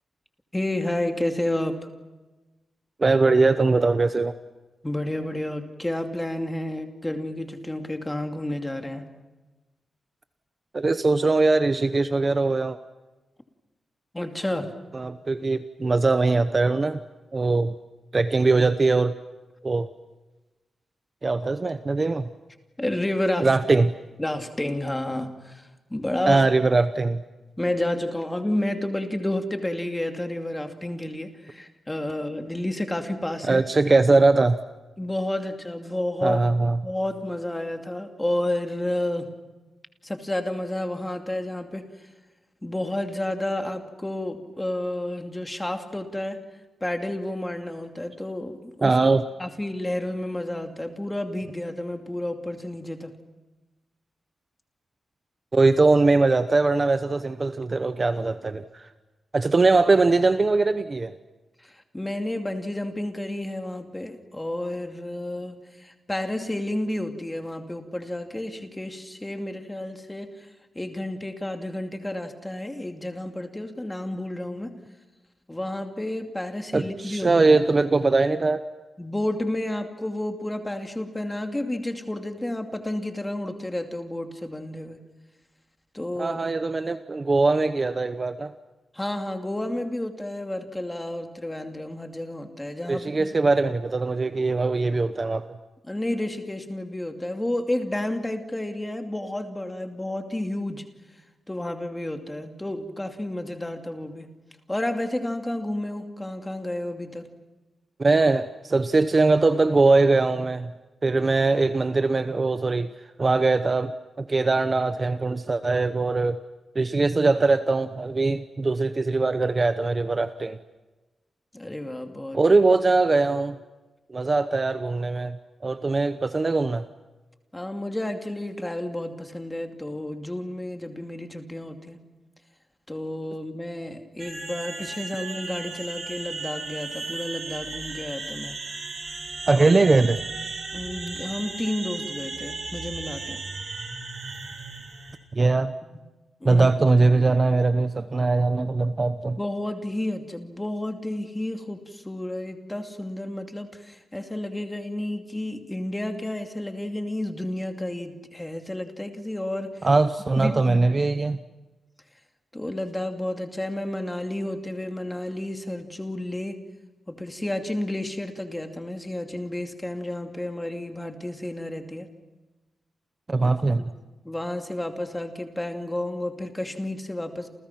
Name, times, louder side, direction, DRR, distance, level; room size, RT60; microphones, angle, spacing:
voice 1, 0.5-1.8 4.8-9.1 14.1-14.7 22.8-23.5 24.2-26.5 27.6-33.6 35.0-36.4 36.8-39.3 40.0-41.9 42.6-46.4 46.8-48.9 49.4-53.2 61.6-70.5 70.7-74.7 75.5-77.3 79.0-85.0 85.9-86.4 88.9-93.4 95.8-100.9 101.5-104.3 104.7-107.3 121.5-122.4 127.5-132.0 132.9-138.6 139.5-139.7 140.7-143.4 145.9-146.0 146.4-146.7 149.3-159.8 160.4-161.0 162.5-166.6 167.1-172.1 173.4-173.7 174.2-177.5, left 1 dB, 10° left, 5 dB, 2.6 m, -31 dB
voice 2, 3.0-4.3 10.7-12.8 14.9-17.0 17.3-17.7 18.1-19.1 19.6-19.9 21.2-22.3 23.4-23.9 26.3-27.2 33.5-34.6 36.2-36.8 48.8-49.2 55.5-58.9 59.3-61.1 76.7-78.6 86.2-88.5 92.9-95.4 108.0-110.7 111.0-112.9 113.2-113.9 114.2-116.4 116.7-120.6 122.3-123.6 124.1-125.4 125.6-126.8 139.5-140.2 145.3-145.7 146.4-149.4 159.8-161.4 173.3-173.9, right 3 dB, 25° right, 10 dB, 0.9 m, -21 dB
sound 1, 134.2-145.2, right 3 dB, 45° right, 6.2 m, -35 dB
30.0 x 29.0 x 6.0 m, 1.2 s
wide cardioid pair, 170°, 0 cm